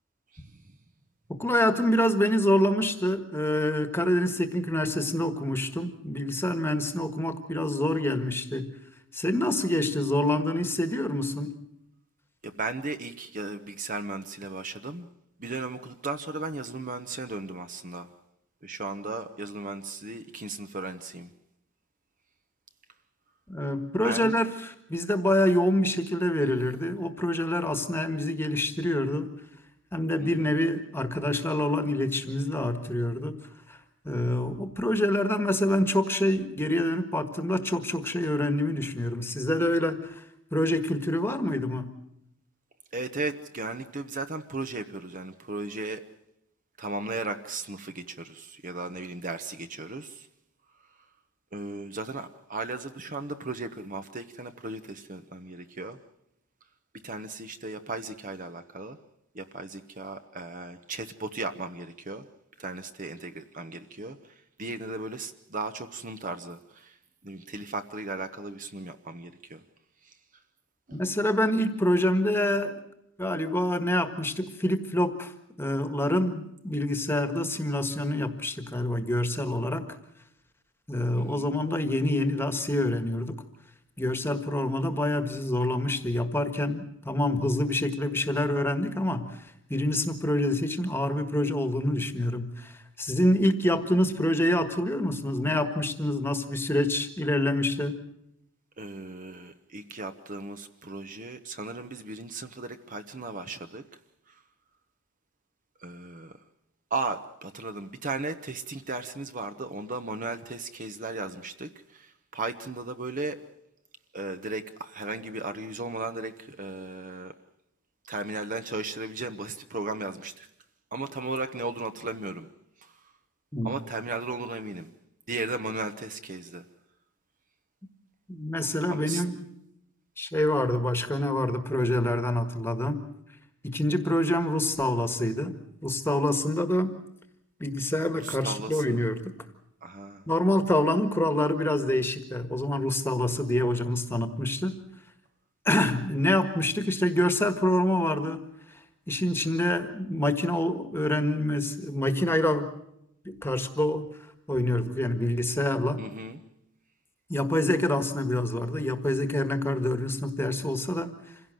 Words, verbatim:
Okul hayatım biraz beni zorlamıştı. Ee, Karadeniz Teknik Üniversitesi'nde okumuştum. Bilgisayar mühendisliğini okumak biraz zor gelmişti. Senin nasıl geçti? Zorlandığını hissediyor musun? Ya ben de ilk ya, bilgisayar mühendisliğiyle başladım. Bir dönem okuduktan sonra ben yazılım mühendisliğine döndüm aslında. Ve şu anda yazılım mühendisliği ikinci sınıf öğrencisiyim. Ee, Yani projeler bizde bayağı yoğun bir şekilde verilirdi. O projeler aslında hem bizi geliştiriyordu hem de bir nevi arkadaşlarla olan iletişimimizi de artırıyordu. Ee, o projelerden mesela ben çok şey geriye dönüp baktığımda çok çok şey öğrendiğimi düşünüyorum. Sizde de öyle proje kültürü var mıydı mı? evet evet genellikle biz zaten proje yapıyoruz. Yani projeye tamamlayarak sınıfı geçiyoruz. Ya da ne bileyim dersi geçiyoruz. Ee, zaten halihazırda şu anda proje yapıyorum. Haftaya iki tane proje teslim etmem gerekiyor. Bir tanesi işte yapay zeka ile alakalı. Yapay zeka e, chatbot'u yapmam gerekiyor. Bir tane siteye entegre etmem gerekiyor. Diğerinde de böyle s- daha çok sunum tarzı. Ne bileyim, telif hakları ile alakalı bir sunum yapmam gerekiyor. Mesela ben ilk projemde galiba ne yapmıştık? Flip-flopların bilgisayarda simülasyonu yapmıştık galiba görsel olarak. Ee, o Hmm. zaman da yeni yeni daha C öğreniyorduk. Görsel programda bayağı bizi zorlamıştı. Yaparken tamam hızlı bir şekilde bir şeyler öğrendik ama birinci sınıf projesi için ağır bir proje olduğunu düşünüyorum. Sizin ilk yaptığınız projeyi hatırlıyor musunuz? Ne yapmıştınız? Nasıl bir süreç ilerlemişti? Ee, ilk yaptığımız proje sanırım biz birinci sınıfta direkt Python'la başladık. Ee, aa hatırladım. Bir tane testing dersimiz vardı. Onda manuel test case'ler yazmıştık. Python'da da böyle e, direkt herhangi bir arayüz olmadan direkt e, terminalden çalıştırabileceğim basit bir program yazmıştık. Ama tam olarak ne olduğunu hatırlamıyorum. Ama terminalden olduğuna eminim. Diğeri de manuel test case'di. Mesela Ama s- benim şey vardı, başka ne vardı projelerden hatırladım. İkinci projem Rus tavlasıydı. Rus tavlasında da bilgisayarla Rus karşılıklı tavlası. oynuyorduk. Aha. Normal tavlanın kuralları biraz değişikti. O zaman Rus tavlası diye hocamız tanıtmıştı. Ne yapmıştık? İşte görsel programı vardı. İşin içinde makine öğrenmesi, makineyle karşılıklı oynuyorduk yani Hı bilgisayarla. hı. Yapay zeka da aslında biraz vardı. Yapay zeka her ne kadar dördüncü sınıf dersi olsa da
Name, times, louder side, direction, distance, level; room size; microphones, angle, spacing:
voice 1, 1.3-8.7 9.1-11.5 23.5-29.3 29.9-33.4 33.7-33.8 34.0-40.2 40.5-41.9 70.9-72.7 73.2-75.3 75.6-79.8 80.9-83.4 84.0-89.2 89.7-98.0 123.5-123.7 128.3-129.4 130.2-133.0 133.6-135.5 135.8-137.0 137.6-139.2 140.3-144.8 145.6-148.4 149.1-152.7 153.2-154.1 154.5-156.0 157.3-161.1, left 1 dB, 10° left, 1.6 m, -26 dB
voice 2, 12.4-15.1 15.4-18.1 18.6-21.3 24.0-24.3 30.2-30.6 42.9-46.0 46.8-50.3 51.5-56.0 57.0-59.0 59.3-62.3 62.6-67.0 67.2-69.6 70.0-70.1 70.9-71.0 81.2-81.5 98.8-103.8 104.3-104.4 105.8-106.4 106.9-113.4 114.1-117.3 118.0-120.5 120.9-122.5 122.8-122.9 123.6-124.9 125.3-126.6 128.9-129.3 138.1-139.0 139.8-140.2 156.0-156.4, right 3 dB, 40° right, 1.0 m, -36 dB
27.0 x 16.5 x 7.7 m
head